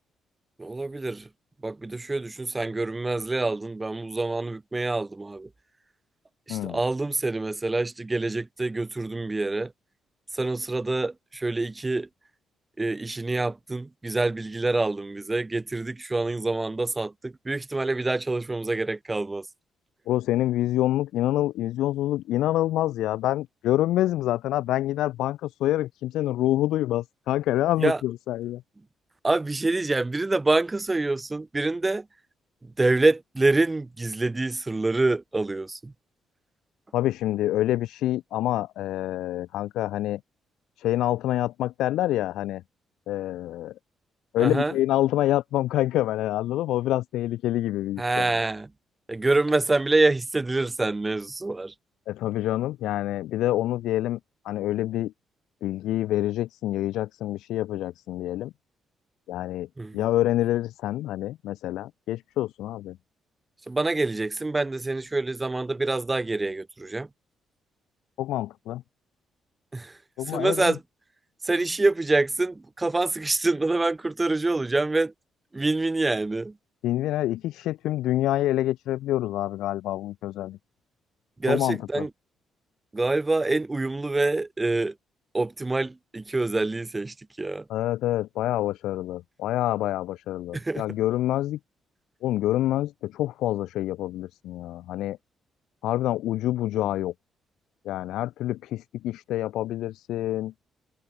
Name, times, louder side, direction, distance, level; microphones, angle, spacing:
voice 1, 0.6-1.3 1.6-5.5 6.5-9.7 10.3-12.1 12.8-19.5 27.8-28.0 29.2-32.0 32.6-35.9 44.4-44.7 48.0-48.7 49.1-51.7 59.8-60.0 63.7-67.1 69.7-69.9 70.3-70.8 71.4-75.1 75.5-76.5 81.4-82.1 82.9-84.9 85.3-87.6 90.5-90.8, right 2 dB, 20° right, 4.6 m, -26 dB
voice 2, 20.1-28.6 36.9-40.2 40.8-42.6 43.1-43.7 44.3-48.3 52.1-54.2 54.4-55.1 55.6-58.5 59.3-59.7 59.9-63.0 68.2-68.8 70.2-70.7 76.8-80.6 81.5-82.1 87.7-91.6 92.2-95.2 95.8-97.1 97.8-100.5, left 14 dB, 85° left, 1.5 m, -27 dB
cardioid pair, 90°, 0 cm